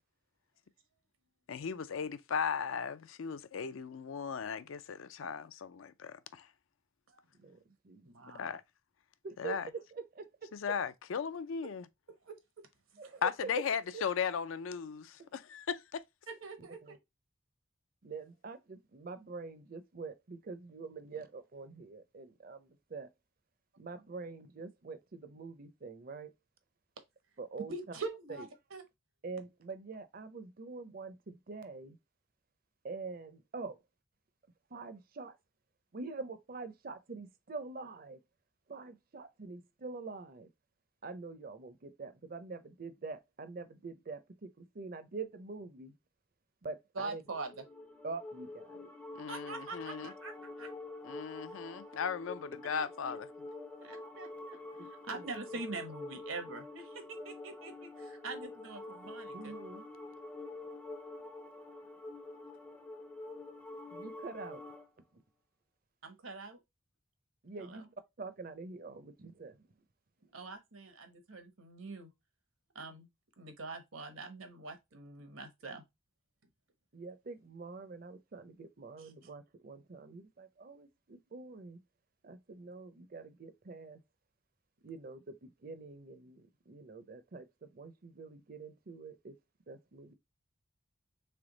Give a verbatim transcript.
And he was eighty-five. She was eighty-one, I guess, at the time, something like that. Wow. I, I, she said, I'd kill him again. I said, they had to show that on the news. Then I just, my brain just went, because you were Manetta on here, and I'm upset. My brain just went to the movie thing, right? For old time's sake. And, but yeah, I was doing one today, and, oh, five shots. We hit him with five shots, and he's still alive. Five shots, and he's still alive. I know y'all won't get that, because I never did that. I never did that particular scene. I did the movie, but Godfather. Oh, you got it. Mm-hmm. Mm-hmm. I remember The Godfather. I've never seen that movie, ever. I didn't know it from Monica. Mm-hmm. You cut out. I'm cut out? Yeah, Hello? You start talking out of here, or what you said. Oh, I said, I just heard it from you. Um, The Godfather. I've never watched the movie myself. Yeah, I think Marvin, I was trying to get Marvin to watch it one time. He was like, oh, it's, it's boring. I said, no, you got to get past, you know, the beginning and, you know, that type of stuff. Once you really get into it, it's the best movie.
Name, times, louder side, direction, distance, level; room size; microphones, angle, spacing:
voice 1, 1.5-6.5 8.3-8.6 9.4-9.6 10.6-11.9 13.2-16.0 49.2-50.1 51.0-53.3, left 6 dB, 75° left, 0.4 m, -37 dB
voice 2, 7.3-8.1 9.2-10.8 13.0-13.5 13.9-14.0 15.2-15.3 16.8-17.0 18.0-23.1 23.8-26.3 27.4-27.7 28.3-28.5 29.2-32.0 32.8-33.8 34.7-35.4 35.9-38.2 38.7-40.5 41.0-45.9 46.6-47.2 48.0-48.9 54.8-55.3 55.5-55.6 59.3-59.9 63.9-64.6 65.1-65.2 67.4-67.9 68.2-69.7 76.9-81.8 82.2-84.0 84.8-89.4 89.7-90.1, right 4 dB, 45° right, 0.5 m, -45 dB
voice 3, 8.0-8.6 12.3-12.4 16.3-16.9 27.7-28.8 47.0-47.5 49.3-50.7 53.8-54.6 55.0-59.5 66.0-66.6 67.7-67.8 70.3-72.1 72.7-73.1 73.4-75.8 79.0-79.1, right 3 dB, 80° right, 1.0 m, -44 dB
sound 1, 47.3-64.9, left 2 dB, 5° left, 0.4 m, -47 dB
3.4 x 3.4 x 3.8 m
head